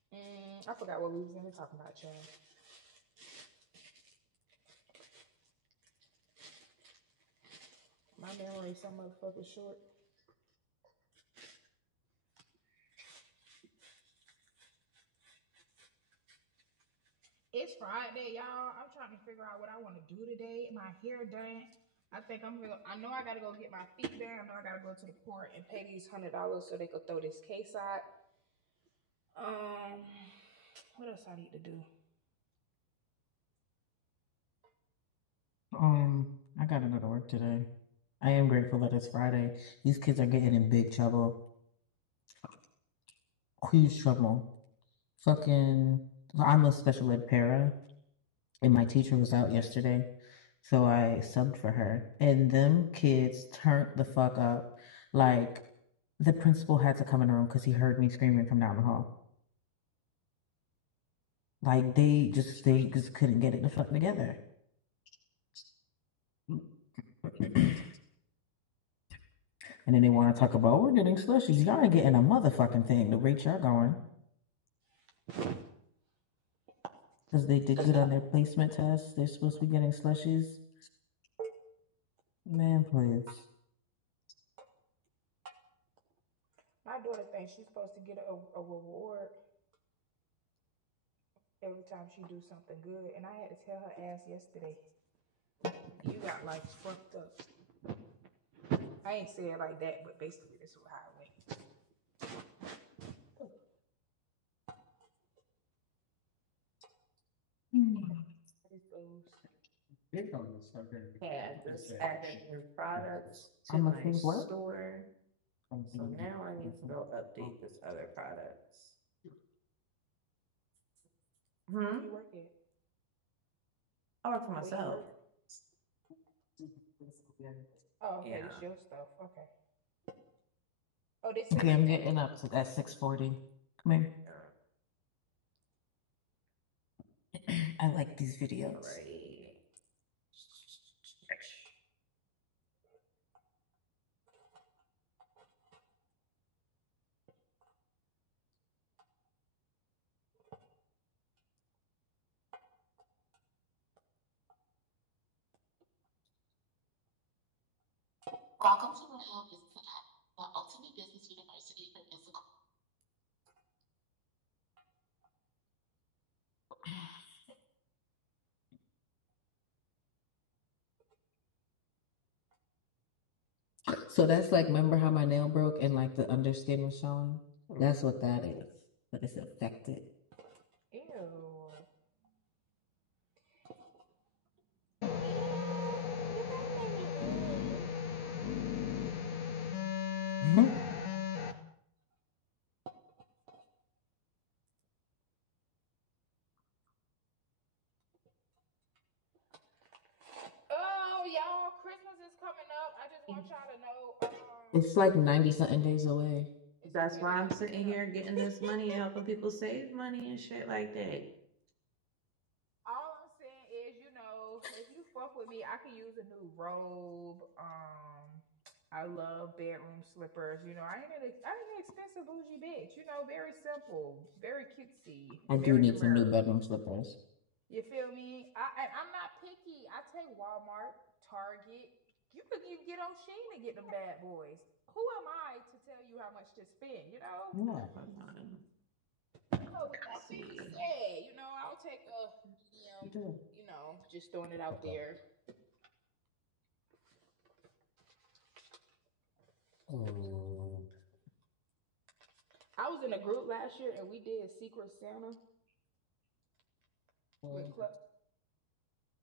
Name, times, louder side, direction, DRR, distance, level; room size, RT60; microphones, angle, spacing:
voice 1, 0.1-3.5 3.7-4.1 4.7-5.3 6.4-7.0 7.4-9.8 11.4-11.6 12.8-14.0 14.3-15.9 16.3-16.4 17.5-21.7 22.1-28.0 29.3-31.9 75.0-75.7 77.7-78.1 79.5-79.6 81.4-81.5 83.3-83.4 84.6-84.7 85.4-85.5 86.8-89.3 91.6-94.8 95.6-98.8 99.0-101.6 102.2-103.2 104.7-104.8 108.7-109.4 121.8-122.5 124.6-125.1 128.0-129.5 131.2-132.0 144.3-144.6 145.4-145.5 145.7-145.8 158.2-158.4 180.4-180.6 180.9-181.8 183.5-184.0 185.2-188.1 192.9-193.0 193.5-193.6 199.8-199.9 200.2-204.8 206.8-208.0 208.4-209.0 212.8-218.4 218.9-226.4 227.7-230.9 231.2-231.9 232.3-234.6 234.9-237.8 239.5-243.2 243.5-245.3 247.1-247.2 248.4-248.7 250.0-250.1 252.5-255.4 257.5-257.9, right 5 dB, 90° right, 8 dB, 1.5 m, -44 dB
voice 2, 35.7-36.3 36.6-37.7 38.2-41.3 43.6-44.4 45.2-46.0 46.3-47.7 48.6-55.5 56.2-59.0 61.6-64.4 66.5-66.6 67.4-68.0 69.6-74.0 77.3-80.5 82.5-83.2 103.4-103.5 107.7-108.3 110.1-111.1 111.4-112.4 113.0-113.1 113.7-114.4 115.7-116.3 116.6-116.9 117.4-117.5 126.6-126.7 127.0-127.1 127.4-127.6 131.5-133.4 133.9-134.1 137.5-139.0 141.3-141.4 166.8-167.4 173.8-177.4 177.7-178.6 179.2-180.0 190.4-190.7 204.7-206.5 214.6-214.7 225.5-227.1 230.8-230.9 237.5-237.9 243.0-243.4 244.9-245.0 249.9-250.8 257.4-257.7, left 11 dB, 65° left, 8 dB, 2.2 m, -29 dB
voice 3, 111.2-115.1 116.0-117.5 117.8-118.5 121.7-122.0 124.2-125.0 128.3-128.4 134.3-134.4 138.7-139.5 140.5-140.8 141.0-141.1 141.4-141.6 158.6-159.6 159.8-160.0 160.4-161.1 161.5-161.9 162.3-162.4 203.3-203.4 206.9-211.2 238.0-238.6 240.3-240.4, right 5 dB, 60° right, 6 dB, 3.9 m, -38 dB
sound 1, 185.0-191.5, left 8 dB, 40° left, 2.4 m, -36 dB
18.0 x 15.5 x 9.9 m, 0.67 s
omnidirectional pair, 5.1 m